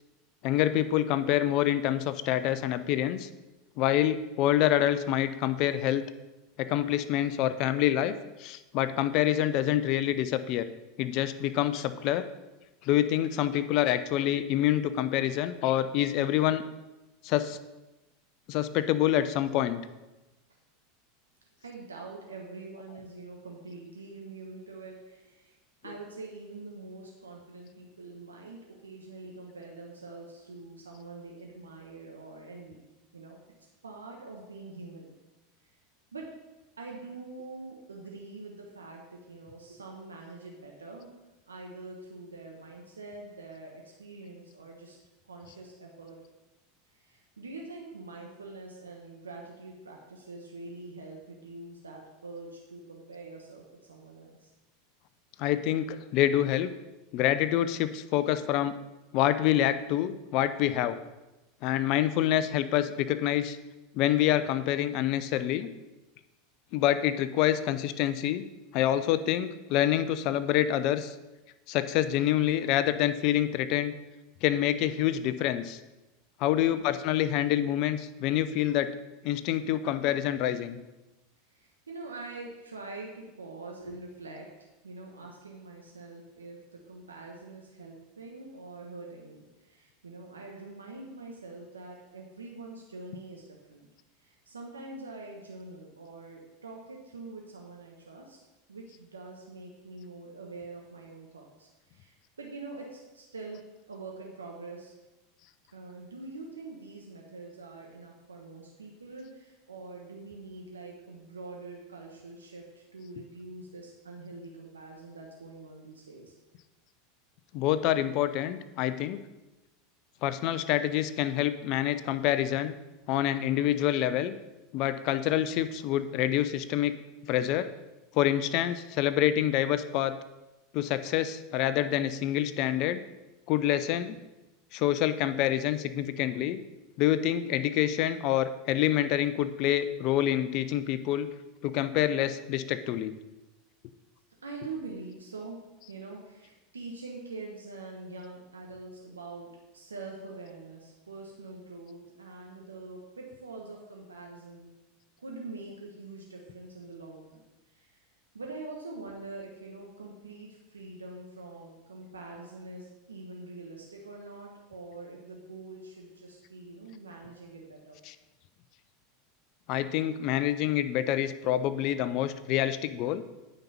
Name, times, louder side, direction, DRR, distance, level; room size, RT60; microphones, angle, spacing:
voice 1, 0.4-3.3 3.8-6.0 6.6-10.6 11.0-12.3 12.8-16.6 17.2-17.6 18.5-19.8 25.8-26.0 55.4-56.7 57.1-58.8 59.1-61.0 61.6-63.6 63.9-65.7 66.7-68.4 68.7-71.1 71.7-73.9 74.4-75.8 76.4-78.9 79.2-80.8 117.5-119.2 120.2-122.7 123.1-124.3 124.7-127.0 127.3-127.7 128.1-130.1 130.7-133.0 133.5-134.2 134.7-136.6 137.0-141.3 141.6-143.2 168.0-168.1 169.7-173.2, left 12 dB, 55° left, 13 dB, 0.6 m, -27 dB
voice 2, 21.6-25.6 25.8-32.8 33.1-33.4 33.8-35.2 35.6-35.7 36.1-36.4 36.8-41.1 41.5-45.0 45.2-46.2 46.9-54.5 76.5-76.9 81.5-84.5 84.8-93.9 94.2-105.0 105.7-116.3 144.4-145.6 145.9-154.8 155.2-157.4 157.7-158.0 158.3-168.0, right 3 dB, 90° right, 0 dB, 1.1 m, -44 dB
9.0 x 5.3 x 5.6 m, 1.0 s
hypercardioid pair, 90°, 0 cm